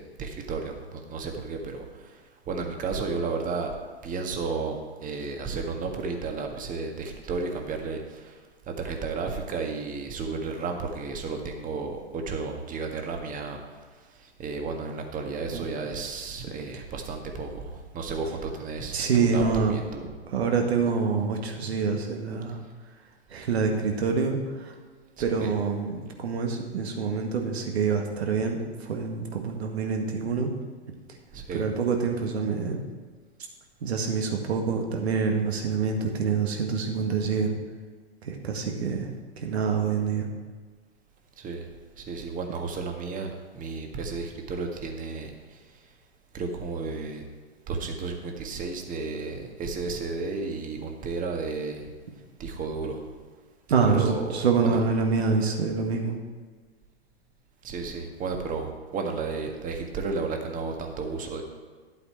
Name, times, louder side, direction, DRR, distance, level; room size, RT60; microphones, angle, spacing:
voice 1, 0.0-2.2 2.5-3.7 4.0-8.4 8.7-13.6 14.1-20.0 25.2-25.5 31.3-31.7 41.4-41.7 42.0-45.6 46.3-47.2 47.7-51.8 52.4-53.0 53.8-54.3 54.6-54.9 57.6-61.4, right 4 dB, 25° right, 3 dB, 1.6 m, -33 dB
voice 2, 18.9-19.7 20.3-22.6 23.3-24.7 25.2-30.5 31.5-32.8 33.8-37.5 38.2-39.1 39.4-40.3 53.7-56.2, right 5 dB, 70° right, 3 dB, 2.0 m, -26 dB
11.5 x 8.2 x 4.5 m, 1.5 s
hypercardioid pair, 110°, 33 cm